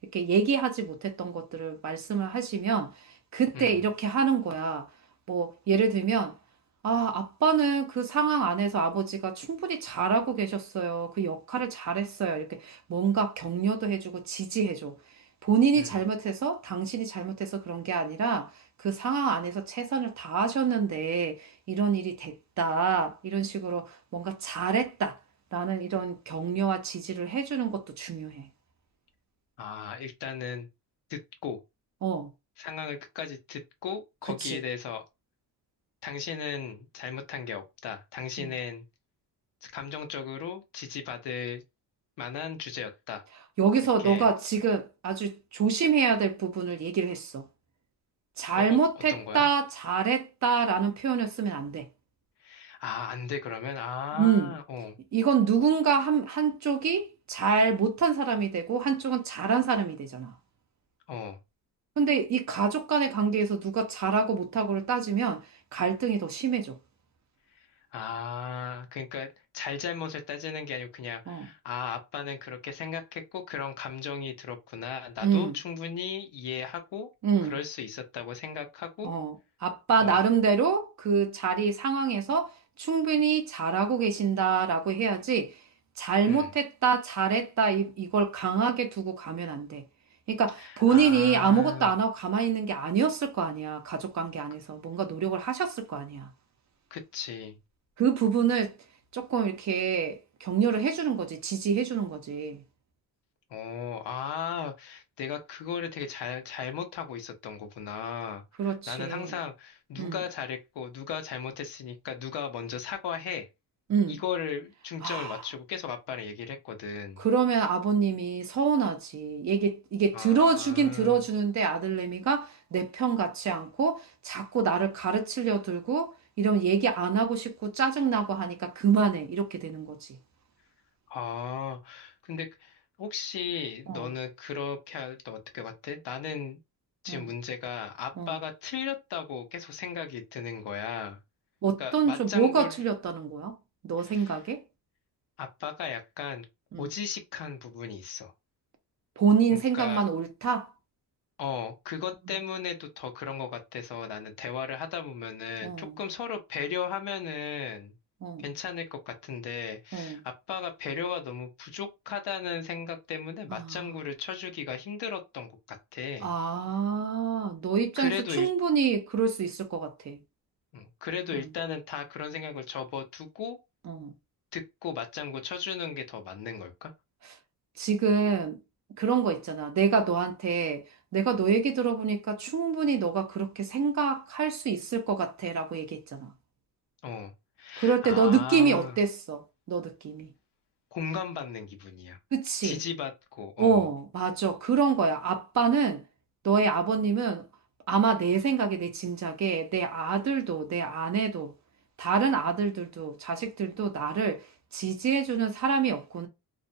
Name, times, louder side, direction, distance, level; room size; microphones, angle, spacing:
voice 1, 0.1-2.9 3.3-4.9 5.3-6.3 6.8-15.0 15.4-18.5 18.8-25.1 25.5-28.5 32.0-32.3 34.4-34.6 38.4-38.5 43.6-47.5 48.4-51.9 54.2-54.5 55.1-60.3 62.0-65.4 65.7-66.8 71.3-71.5 75.2-75.6 77.2-77.6 79.0-82.5 82.8-85.5 86.0-89.8 90.3-96.3 98.0-98.7 99.1-102.6 108.6-109.3 110.0-110.2 113.9-114.2 115.0-115.4 117.2-130.1 133.9-134.1 137.1-137.3 138.2-138.4 141.6-143.5 143.8-144.6 146.7-146.9 149.2-150.7 152.3-152.4 155.6-156.0 158.2-158.4 159.9-160.2 163.5-163.9 166.2-170.2 171.3-171.4 173.8-174.1 177.8-178.6 179.0-180.8 181.1-186.3 187.8-189.4 189.7-190.3 192.3-192.8 193.6-196.0 196.4-197.4 197.9-201.5 202.0-204.5 204.7-206.3, right 6 dB, 45° right, 0.6 m, -27 dB
voice 2, 29.6-30.7 31.1-31.6 32.6-35.0 36.0-38.8 39.6-41.6 42.2-43.2 44.0-44.3 48.5-48.8 49.1-49.5 52.4-55.0 61.1-61.4 67.9-77.1 77.4-79.1 80.0-80.2 86.3-86.5 90.6-92.0 96.9-97.6 103.5-113.5 114.1-117.2 120.1-121.2 131.1-136.6 137.0-141.2 141.8-142.7 144.0-144.3 145.4-146.4 146.8-148.3 149.5-150.0 151.4-157.9 158.4-166.3 168.0-168.5 170.7-173.6 174.5-176.9 187.0-187.3 187.6-189.0 190.9-192.2 192.6-193.8, left 7 dB, 90° left, 0.8 m, -36 dB
2.4 x 2.1 x 2.6 m
cardioid pair, 140°, 40 cm